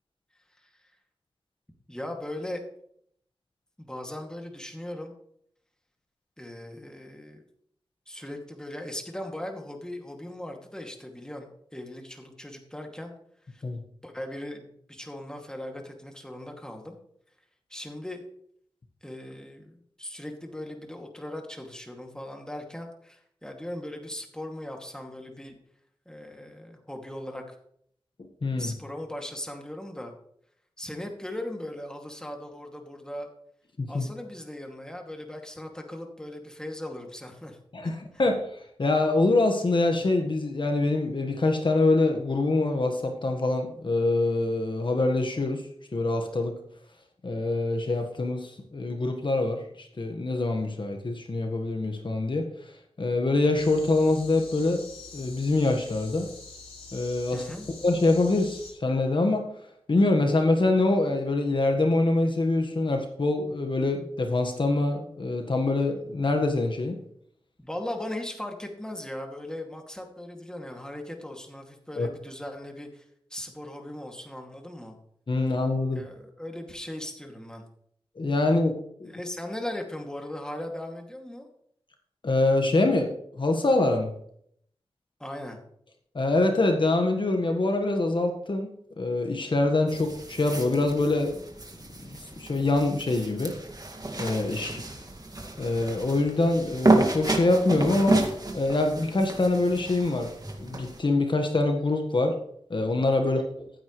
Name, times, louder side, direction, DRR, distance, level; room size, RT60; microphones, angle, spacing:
voice 1, 1.9-2.6 3.8-5.1 6.4-7.4 8.1-13.1 13.4-13.6 14.0-17.0 17.7-18.2 19.0-25.6 26.1-27.6 28.6-30.1 30.8-33.3 33.9-37.6 37.8-38.0 57.3-57.7 67.6-75.0 75.9-77.6 79.0-81.5 85.2-85.6 94.6-95.0 103.2-103.5, left 1 dB, 5° left, 2 dB, 2.5 m, -38 dB
voice 2, 28.2-28.7 33.8-34.1 37.7-38.4 38.8-45.6 45.9-46.5 47.2-52.4 53.0-54.8 55.1-56.3 56.9-57.5 57.8-59.5 59.9-67.0 72.0-72.1 75.3-76.0 78.2-79.1 82.2-84.1 86.1-88.7 89.0-91.4 92.4-93.5 94.2-94.8 95.6-98.2 98.5-100.3 100.6-102.3 102.7-103.7, left 2 dB, 55° left, 4 dB, 1.5 m, -25 dB
sound 1, 53.6-58.7, left 4 dB, 85° left, 4.0 m, -46 dB
sound 2, 89.9-101.0, right 2 dB, 40° right, 2.2 m, -30 dB
14.5 x 9.1 x 3.2 m, 0.67 s
cardioid pair, 50°, 10 cm